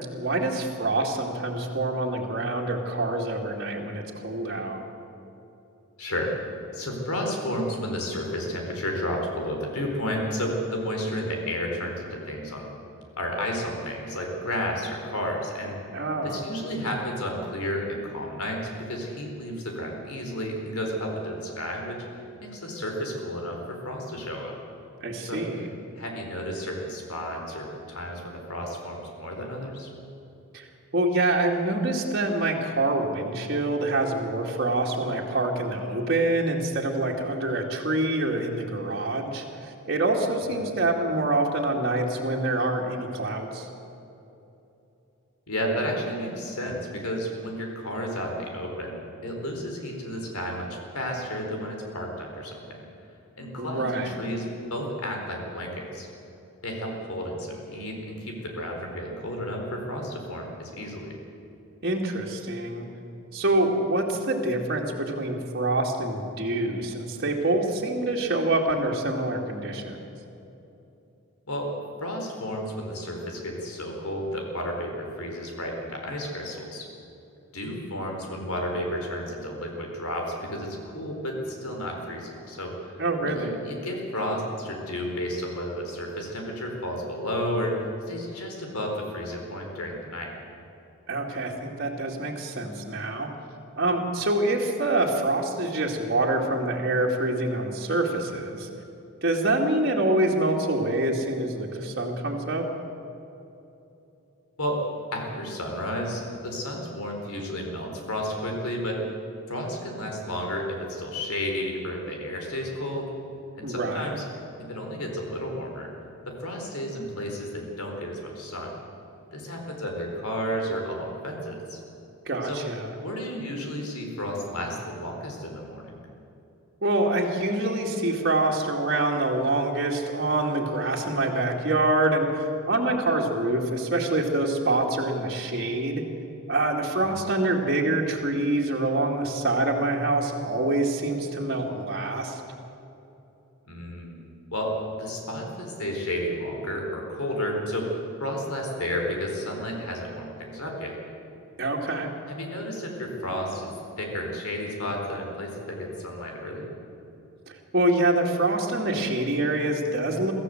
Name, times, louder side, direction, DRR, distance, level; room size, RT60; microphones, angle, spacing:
voice 1, 0.1-4.8 15.9-16.4 25.0-25.7 30.5-30.7 30.9-43.7 53.6-54.1 61.8-62.9 63.3-70.0 83.0-83.5 91.1-93.3 93.8-98.7 99.2-102.7 113.6-114.1 122.3-122.9 126.8-136.0 136.5-142.4 151.6-152.1 157.5-160.3, right 2 dB, 45° right, -3 dB, 2.3 m, -26 dB
voice 2, 6.0-6.3 6.7-12.7 13.2-15.7 16.2-24.5 25.2-25.7 26.0-29.9 40.4-40.6 45.5-52.8 53.4-56.1 56.6-61.2 71.5-71.7 72.0-76.9 77.5-87.7 88.1-90.3 104.6-104.8 105.1-109.0 109.5-113.1 113.5-114.2 114.6-115.9 116.3-118.7 119.3-121.8 122.4-122.6 123.0-125.9 137.1-137.3 143.6-144.2 144.5-151.0 152.3-156.7, equal, 90° left, 1 dB, 4.4 m, -32 dB
23.5 x 14.5 x 7.9 m, 2.8 s
head